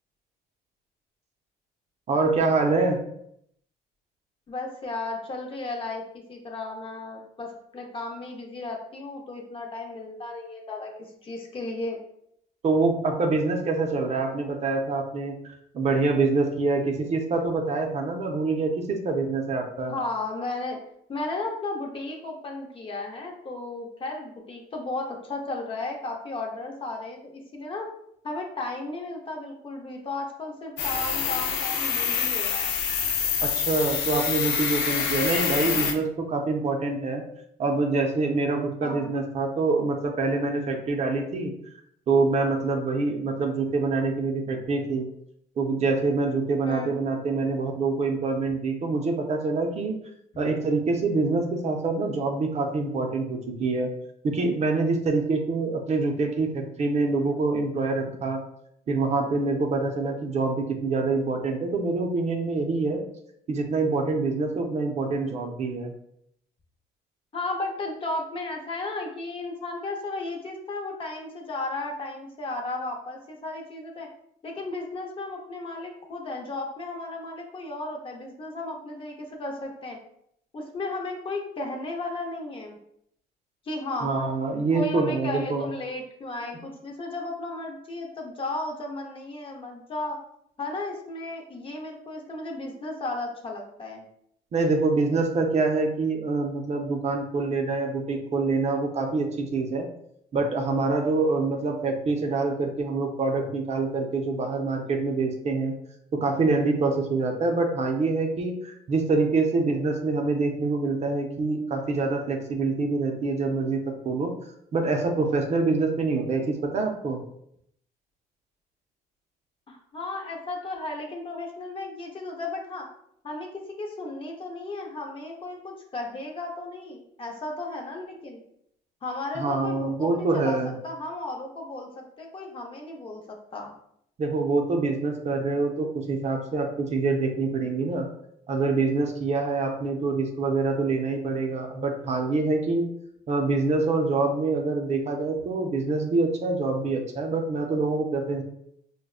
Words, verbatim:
और क्या हाल है। बस यार चल रही है लाइफ किसी तरह। मैं बस अपने काम में ही बिजी रहती हूँ, तो इतना टाइम मिलता नहीं है ज्यादा किसी चीज के लिए। तो वो आपका बिजनेस कैसा चल रहा है? आपने बताया था आपने बढ़िया बिजनेस किया है, किसी चीज का तो बताया था ना, मैं भूल गया। किस चीज का बिजनेस है आपका? हाँ, मैंने मैंने ना अपना बुटीक ओपन किया है। तो खैर बुटीक तो बहुत अच्छा चल रहा है, काफी ऑर्डर्स आ रहे हैं, तो इसीलिए ना हमें टाइम नहीं मिलता बिल्कुल भी। तो आजकल सिर्फ काम काम काम यही हो रहा है। अच्छा, तो आपने बुटीक ओपन किया? नहीं भाई, बिजनेस तो काफी इम्पोर्टेंट है। अब जैसे मेरा खुद का हाँ। बिजनेस था, तो मतलब पहले मैंने फैक्ट्री डाली थी। तो मैं मतलब वही मतलब जूते बनाने की मेरी फैक्ट्री थी। तो जैसे मैं जूते बनाते हम्म। बनाते मैंने बहुत लोगों को एम्प्लॉयमेंट दी, तो मुझे पता चला कि अ, एक तरीके से बिजनेस के साथ साथ ना जॉब भी काफी इम्पोर्टेंट हो चुकी है। क्योंकि मैंने जिस तरीके के अपने जूते की फैक्ट्री में लोगों को एम्प्लॉय रखा, फिर वहां पे मेरे को पता चला कि जॉब भी कितनी ज्यादा इंपॉर्टेंट है। तो मेरे ओपिनियन में यही है कि जितना इम्पोर्टेंट बिजनेस है उतना इम्पोर्टेंट जॉब भी है। हाँ, बट जॉब में ऐसा है ना कि इंसान क्या, चलो ये चीज था, वो टाइम से जा रहा टाइम से आ रहा वापस, ये सारी चीजें तो है। लेकिन बिजनेस में हम अपने मालिक खुद हैं, जॉब में हमारा मालिक कोई और होता है। बिजनेस हम अपने तरीके से कर सकते हैं, उसमें हमें कोई कहने वाला नहीं है कि हाँ हाँ, ये कोई तो हमें है कहे देखो। तुम लेट क्यों आए, कुछ नहीं। इसमें जब अपना मर्जी है तब जाओ, जब मन नहीं है मत जाओ, है ना। इसमें ये मेरे को, इसलिए मुझे बिजनेस ज्यादा अच्छा लगता है। नहीं देखो, बिजनेस का क्या है कि अ, मतलब दुकान खोल लेना या बुटीक खोल लेना वो काफी अच्छी चीज है। बट हमारा जो अ, मतलब फैक्ट्री से डाल करके हम लोग प्रोडक्ट निकाल करके जो बाहर मार्केट में बेचते हैं, तो काफी लेंदी प्रोसेस हो जाता है। बट हाँ, ये है कि जिस तरीके से बिजनेस में हमें देखने को मिलता है कि काफी ज्यादा फ्लेक्सिबिलिटी भी रहती है, जब मर्जी तक खोलो। बट ऐसा प्रोफेशनल बिजनेस में नहीं होता, ये चीज पता है आपको? हाँ, ऐसा तो है, लेकिन प्रोफेशनल में ये चीज होता है। बट हाँ, हमें किसी की सुननी तो नहीं है, हमें कोई कुछ कहेगा तो नहीं, ऐसा तो है ना। लेकिन हमारे ऊपर कोई हाँ, हुक्म वो नहीं तो है। चला सकता, हम औरों को बोल सकते, कोई हमें नहीं बोल सकता। देखो, वो तो बिजनेस कर रहे हो तो उस हिसाब से आपको चीजें देखनी पड़ेंगी ना। अगर बिजनेस किया है आपने तो रिस्क वगैरह तो लेना ही पड़ेगा। बट हाँ, ये है कि बिजनेस और जॉब में अगर देखा जाए तो बिजनेस भी अच्छा है, जॉब भी अच्छा है। बट मैं तो लोगों को प्रेफरेंस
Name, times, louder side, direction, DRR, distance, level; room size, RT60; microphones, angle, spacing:
voice 1, 2.1-3.0 12.6-19.9 33.4-37.2 37.6-41.5 42.1-45.1 45.6-49.9 50.4-53.9 54.2-58.4 58.9-63.0 63.5-65.9 84.0-85.7 94.5-99.9 100.3-105.8 106.1-114.3 114.7-117.2 129.4-130.7 134.2-138.1 138.5-142.9 143.3-148.4, right 3 dB, 40° right, 3 dB, 0.5 m, -25 dB
voice 2, 4.5-12.0 19.9-20.8 21.1-27.9 28.2-32.7 38.8-39.1 46.6-46.9 67.3-74.1 74.4-80.0 80.5-82.8 83.7-84.1 84.7-90.2 90.6-94.0 119.7-122.9 123.2-123.5 123.8-128.4 129.0-130.6 130.8-133.2 133.5-133.7, left 2 dB, 30° left, 1 dB, 0.7 m, -34 dB
sound 1, 30.8-35.9, left 7 dB, 85° left, 0.6 m, -26 dB
4.7 x 2.2 x 2.3 m, 0.72 s
cardioid pair, 110°, 17 cm